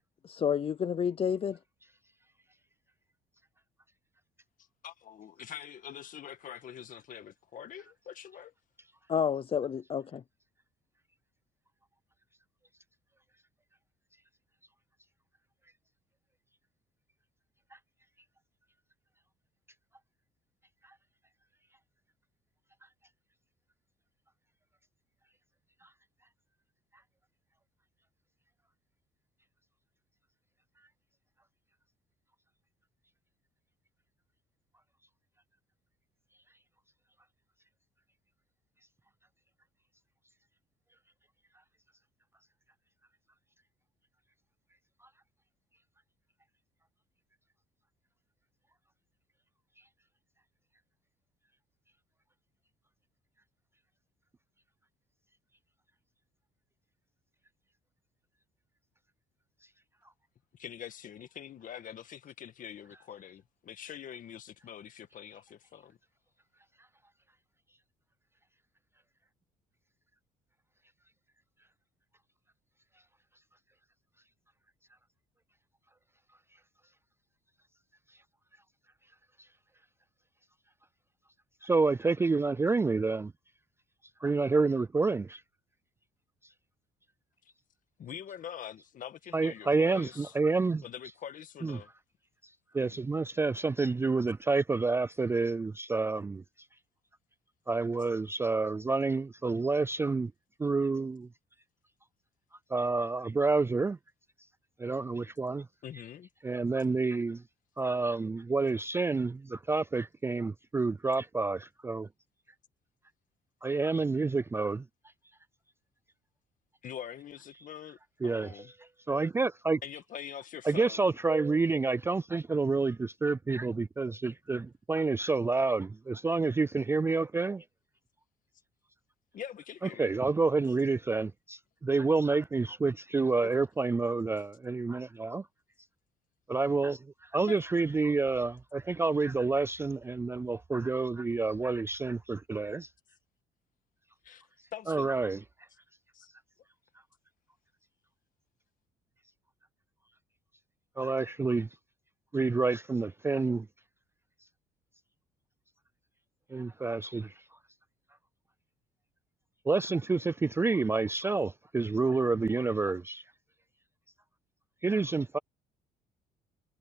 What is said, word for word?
So are you going to read David? Oh, if I understood that correctly, he was going to play a recording? Question mark? Oh, is that what it, okay. Can you guys hear anything, Greg? I don't think we can hear your recording. Make sure you're in music mode if you're playing off your phone. So I take it you're not hearing me then? Or you're not hearing the recordings? We were not. Now we can I, hear your I voice. am. I am. But the recordings were not. Yes, it must have something to do with the type of app it is. Um, I was uh, running the lesson through uh, a browser. I don't know which one. Mm-hmm. And then the um, what is sin, the topic came through Dropbox. So I am in music mode. You are in music mode? Yes. Oh. So I guess I, and you're playing off your phone. I guess I'll try reading. I don't think it'll really disturb people because it, the plane is so loud. As long as you can hear me okay? Yeah, we can hear Okay, you. I'll go ahead and read it then. They will make me switch to uh, airplane mode uh, any minute now. But I will, I'll just read the, uh, I think I'll read the lesson and then we'll forego the uh, what is sin for today. Sounds All good. right. I'll actually read right from the pin, pin passage. Lesson two fifty-three, myself is ruler of the universe. It is impossible.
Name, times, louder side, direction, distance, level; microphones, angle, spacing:
voice 1, 0.2-1.6 9.1-10.2, left 7 dB, 35° left, 0.6 m, -30 dB
voice 2, 4.8-8.5 60.5-66.0 88.0-90.3 90.8-91.9 92.8-93.0 105.8-106.3 116.8-118.7 119.8-121.1 129.3-130.1 133.4-133.5 137.5-137.6 144.2-145.1 146.1-146.3, left 9 dB, 50° left, 1.8 m, -44 dB
voice 3, 81.6-83.3 84.2-85.4 89.3-90.8 91.6-91.8 92.7-96.4 97.7-100.3 100.6-101.3 102.7-104.0 104.8-105.7 106.4-107.4 107.8-112.1 113.6-114.9 118.2-119.8 120.7-127.6 130.0-135.5 136.5-142.9 144.9-145.4 151.0-151.7 152.3-153.7 156.5-157.4 159.7-163.2 164.8-165.4, right 3 dB, 15° right, 0.3 m, -29 dB
cardioid pair, 110°, 17 cm